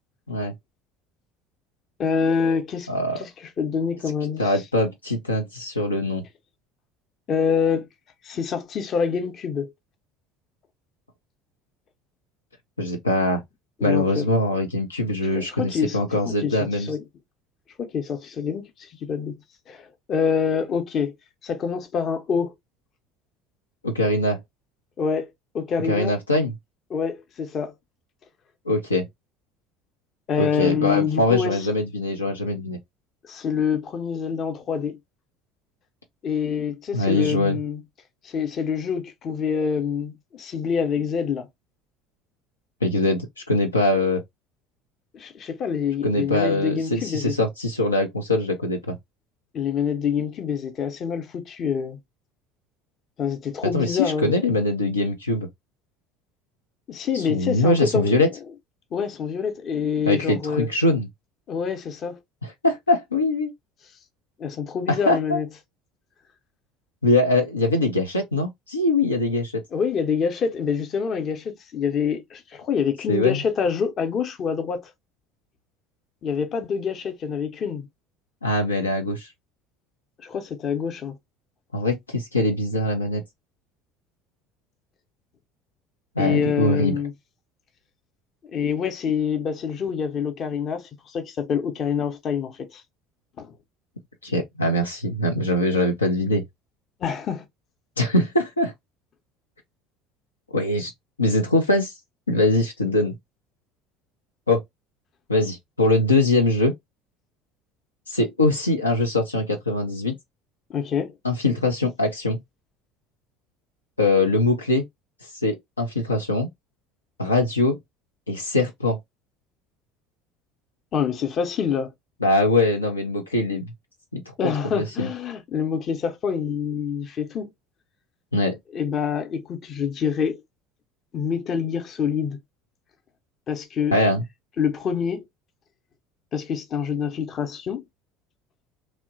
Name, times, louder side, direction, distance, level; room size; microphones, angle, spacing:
voice 1, 2.0-2.9 3.2-3.3 3.6-4.5 7.3-7.9 8.2-9.7 13.8-14.3 15.3-17.0 17.8-19.3 19.7-21.1 21.4-22.5 25.0-26.1 26.9-27.7 30.3-31.7 33.3-35.0 36.2-37.8 38.2-41.5 45.1-47.3 49.5-52.0 53.2-54.4 56.9-58.2 58.9-60.7 61.5-62.2 64.4-65.5 69.7-74.9 76.2-77.9 80.2-81.2 86.2-87.1 88.5-92.8 93.4-93.5 97.0-97.5 110.7-111.1 120.9-121.9 124.4-127.5 128.7-130.4 131.1-132.4 133.5-134.0 134.6-135.2 136.3-137.8, left 7 dB, 40° left, 0.7 m, -26 dB
voice 2, 2.9-3.2 4.4-6.2 12.8-13.4 13.8-16.9 23.8-24.4 25.9-26.5 28.7-29.1 30.4-32.8 36.9-37.6 42.8-44.2 46.0-49.0 53.7-55.5 57.1-58.3 60.1-61.1 62.4-63.5 64.9-65.4 67.0-69.6 73.1-73.4 78.4-79.3 81.7-83.2 86.2-87.0 94.2-96.4 98.0-98.7 100.5-100.9 101.2-101.9 102.3-103.2 104.5-104.6 105.3-106.7 108.1-110.1 111.2-112.4 114.0-114.8 115.4-116.5 117.2-117.8 118.3-119.0 122.2-123.7 124.1-124.3 124.7-125.1 128.3-128.6 133.9-134.2, left 2 dB, 85° left, 0.4 m, -22 dB
2.9 x 2.1 x 2.6 m
figure-of-eight pair, 65°, 0 cm